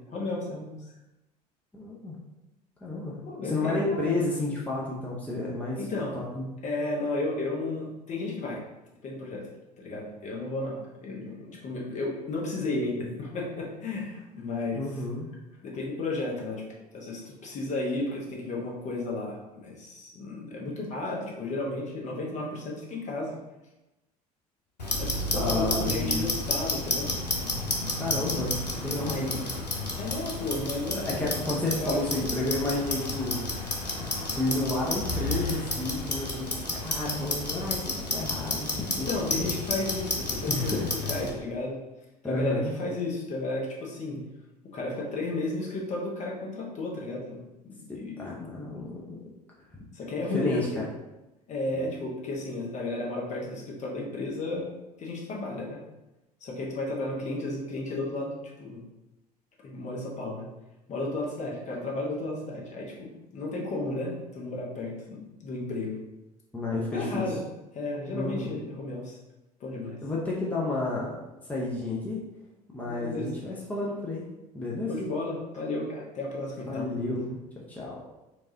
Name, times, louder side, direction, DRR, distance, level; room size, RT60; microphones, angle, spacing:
voice 1, 0.1-0.8 3.2-4.1 5.8-6.2 6.6-8.6 9.0-9.5 9.8-14.8 15.6-16.6 16.9-23.3 25.0-27.1 29.0-29.5 30.0-31.2 31.8-32.0 39.0-40.8 41.1-41.8 42.3-44.2 44.7-47.4 47.6-48.3 49.9-50.8 51.5-54.6 55.0-55.8 56.4-58.8 59.6-60.5 60.9-66.0 66.9-67.4 67.7-69.2 69.6-70.0 72.9-73.3 74.9-76.9, left 2 dB, 35° left, -2 dB, 1.0 m, -33 dB
voice 2, 1.7-2.2 2.8-3.2 3.4-5.9 6.1-6.5 14.7-15.3 25.3-26.3 28.0-29.3 31.0-33.6 34.0-39.5 40.5-40.9 42.2-42.7 47.9-49.2 50.2-50.9 66.5-67.3 68.1-68.6 70.0-71.2 71.4-72.2 72.7-74.2 74.5-74.9 76.7-77.4 77.7-78.0, left 2 dB, 5° left, -4 dB, 0.7 m, -31 dB
Clock, 24.8-41.3, left 2 dB, 90° left, 0.5 m, -31 dB
4.6 x 2.4 x 2.7 m, 0.99 s
figure-of-eight pair, 65°, 20 cm